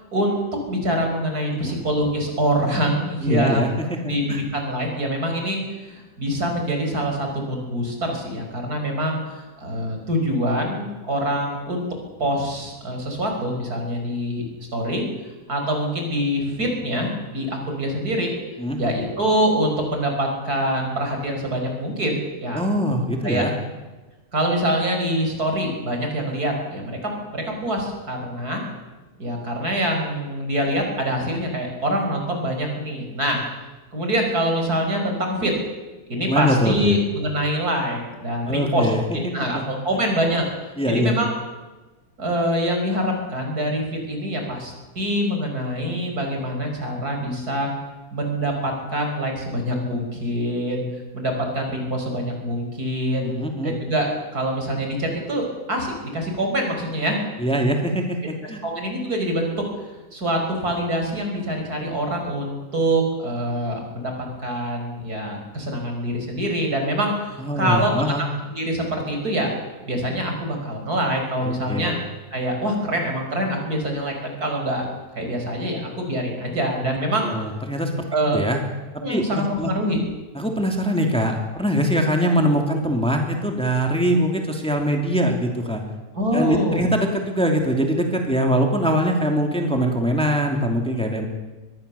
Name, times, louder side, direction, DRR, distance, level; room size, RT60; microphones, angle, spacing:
voice 1, 0.1-3.7 4.1-5.6 5.9-11.8 12.2-14.4 14.7-15.0 15.5-18.3 18.8-22.6 23.2-23.5 24.3-28.6 29.2-33.4 33.9-35.5 36.1-38.9 39.3-40.4 40.9-41.3 42.2-47.7 48.1-50.8 51.1-53.3 53.6-54.1 54.3-57.2 58.6-59.5 60.1-64.1 64.4-68.3 68.6-69.5 69.9-72.0 72.3-74.1 74.4-74.8 75.2-77.3 78.1-78.4 79.0-80.0 86.1-86.9, right 1 dB, 75° right, 2 dB, 5.8 m, -25 dB
voice 2, 3.2-4.4 18.6-18.9 22.5-23.5 36.3-37.0 38.5-39.7 40.8-41.2 53.2-53.7 57.4-58.6 67.4-68.2 71.4-72.0 76.8-77.9 78.3-78.6 79.1-79.7 80.3-85.8 86.3-91.3, equal, 5° left, 3 dB, 2.7 m, -23 dB
24.0 x 20.5 x 7.0 m, 1.2 s
omnidirectional pair, 1.7 m